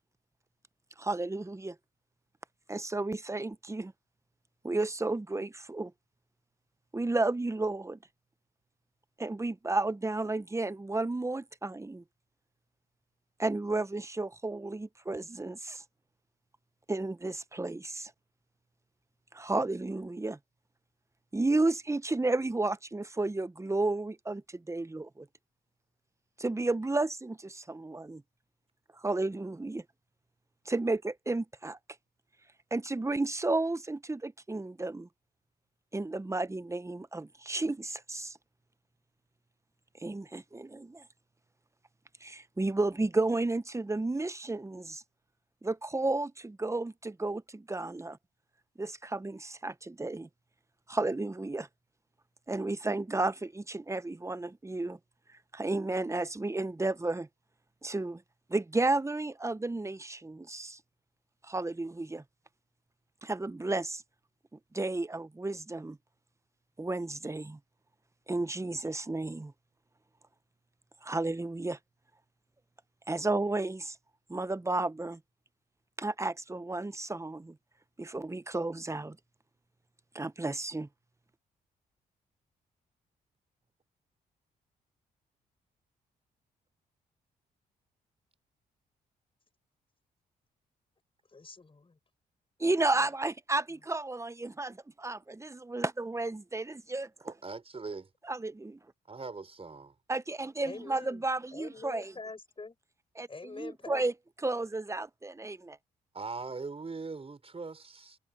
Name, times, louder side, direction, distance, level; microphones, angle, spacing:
voice 1, 1.0-1.7 2.7-3.9 4.6-5.9 6.9-8.0 9.2-12.0 13.4-15.8 16.9-18.1 19.3-20.4 21.3-25.3 26.4-28.2 29.0-29.8 30.6-31.8 32.7-35.1 35.9-38.4 40.0-41.0 42.2-45.0 45.6-48.2 48.8-50.3 50.9-51.7 52.5-55.0 55.5-57.3 57.8-58.2 58.5-60.8 61.4-62.2 63.2-64.0 64.7-66.0 66.8-67.6 68.3-69.5 71.0-71.8 73.1-74.0 74.3-75.2 76.0-77.5 78.0-79.2 80.1-80.9 92.6-97.1 98.2-98.8 100.1-102.1 103.2-104.1 104.4-105.8, right 2 dB, 15° right, 1.1 m, -32 dB
voice 2, 91.3-92.0 92.9-93.1 100.6-101.2 101.5-102.7 103.3-104.0, left 3 dB, 30° left, 5.7 m, -44 dB
voice 3, 97.2-98.1 99.1-99.9 106.1-108.2, right 4 dB, 35° right, 4.2 m, -41 dB
supercardioid pair, 50°, 18 cm